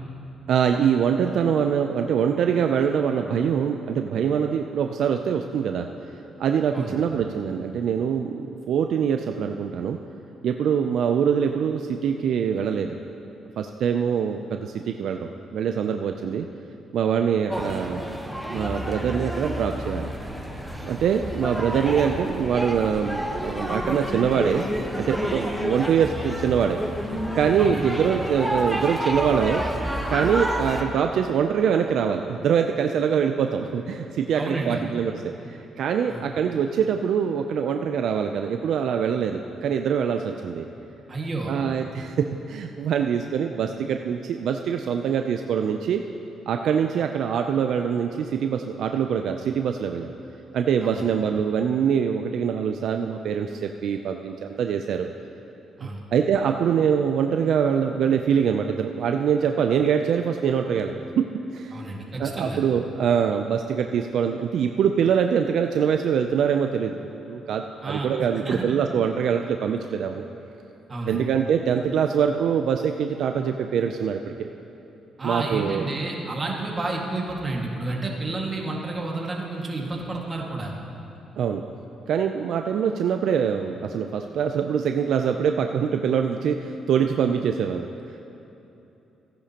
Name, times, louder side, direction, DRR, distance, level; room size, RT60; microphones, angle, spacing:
voice 1, 0.5-5.9 6.4-10.0 10.4-13.0 13.6-16.5 16.9-18.2 18.5-20.1 20.8-24.6 25.0-26.8 27.3-29.6 30.1-35.2 35.5-40.7 41.5-42.2 42.5-46.0 46.5-50.1 50.5-55.1 55.8-61.3 61.5-61.8 62.2-70.3 71.1-74.5 75.2-75.9 81.4-81.6 82.1-87.9, right 7 dB, 70° right, 5 dB, 0.4 m, -24 dB
sound 1, 17.5-30.8, equal, ahead, 1.1 m, -30 dB
voice 2, 27.6-27.9 34.4-34.8 36.1-36.2 41.1-41.6 50.8-51.1 55.8-56.0 61.7-62.6 67.8-68.1 68.5-68.6 70.9-71.2 75.2-80.7, right 2 dB, 30° right, -1 dB, 1.8 m, -30 dB
16.5 x 10.0 x 2.9 m, 3.0 s
cardioid pair, 90°, 0 cm